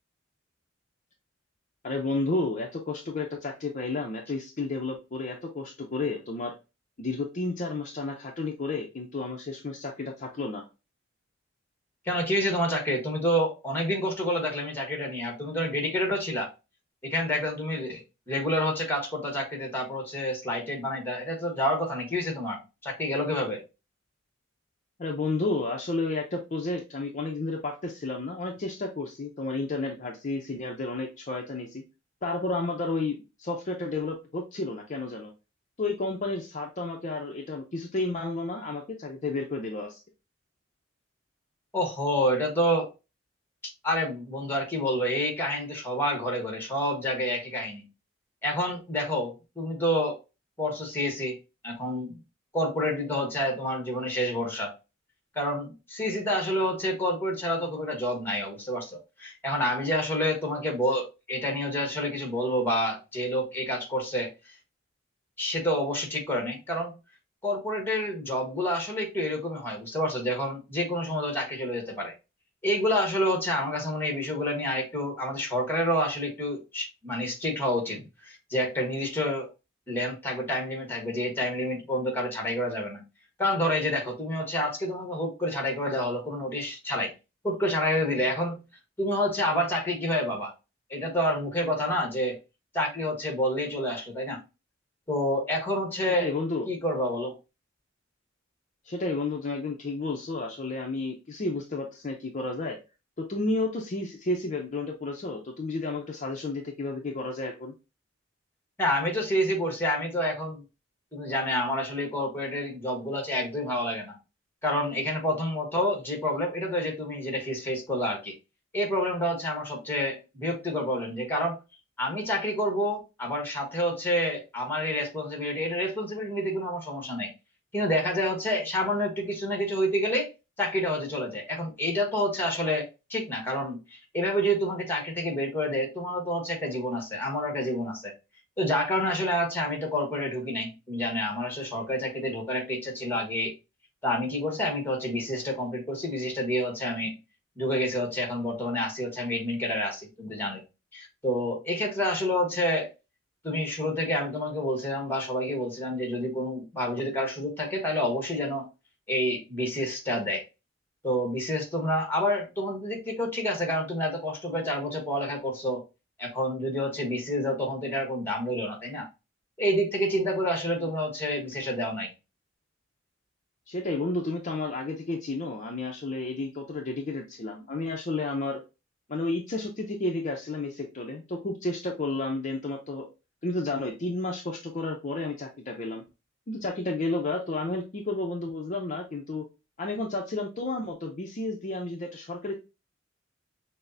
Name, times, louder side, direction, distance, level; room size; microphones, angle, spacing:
voice 1, 1.8-6.5 7.0-10.7 25.0-31.8 32.2-35.3 35.8-40.0 96.2-96.7 98.9-102.8 103.2-107.7 173.7-178.6 179.1-183.1 183.4-186.1 186.5-189.4 189.8-192.5, left 2 dB, 40° left, 0.5 m, -31 dB
voice 2, 12.1-16.5 17.0-23.6 41.7-42.9 43.8-47.8 48.4-50.2 50.6-51.4 51.6-52.2 52.5-54.7 55.3-64.5 65.4-67.0 67.4-72.1 72.6-79.5 79.9-83.0 83.4-87.1 87.4-88.6 89.0-90.5 90.9-92.4 92.7-94.4 95.1-96.3 96.7-97.4 108.8-110.6 111.1-114.2 114.6-118.3 118.7-121.6 122.0-127.3 127.7-130.3 130.6-138.1 138.6-143.5 144.0-147.1 147.6-150.6 150.9-152.9 153.4-158.7 159.1-160.4 161.0-165.8 166.2-169.1 169.6-172.1, equal, 10° left, 1.2 m, -28 dB
6.1 x 2.1 x 2.6 m
head